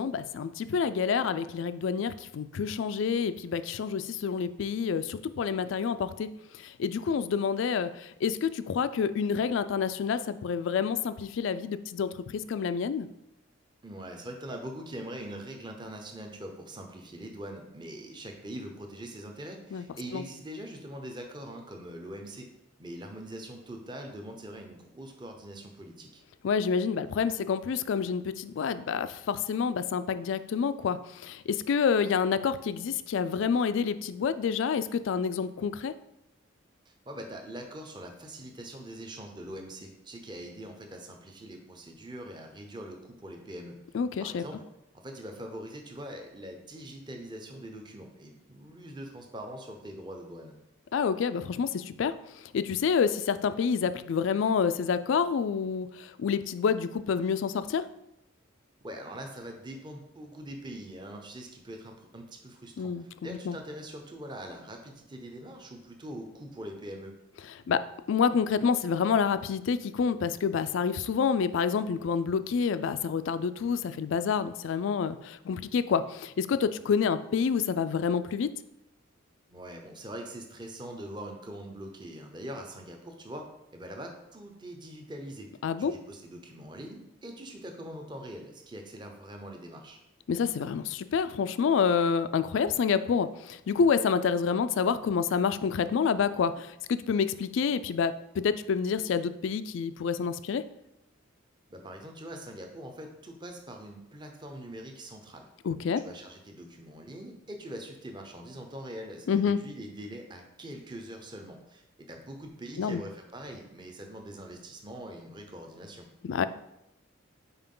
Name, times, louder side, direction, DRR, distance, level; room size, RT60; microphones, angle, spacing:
voice 1, 0.0-6.3 6.6-13.1 19.7-19.8 20.1-20.2 26.4-35.9 43.9-44.4 50.9-52.1 52.5-57.8 62.8-63.6 67.7-67.8 68.1-78.5 85.6-85.9 90.3-100.6 105.6-106.0 109.3-109.6 112.8-113.0 116.2-116.5, left 6 dB, 65° left, 13 dB, 0.3 m, -28 dB
voice 2, 13.8-22.5 22.8-26.2 36.9-43.8 44.2-44.6 45.0-50.5 58.8-67.1 79.5-83.4 83.7-85.5 85.8-90.0 101.7-105.5 105.8-116.1, right 1 dB, 20° right, 3 dB, 0.7 m, -43 dB
5.6 x 4.5 x 3.8 m, 0.84 s
head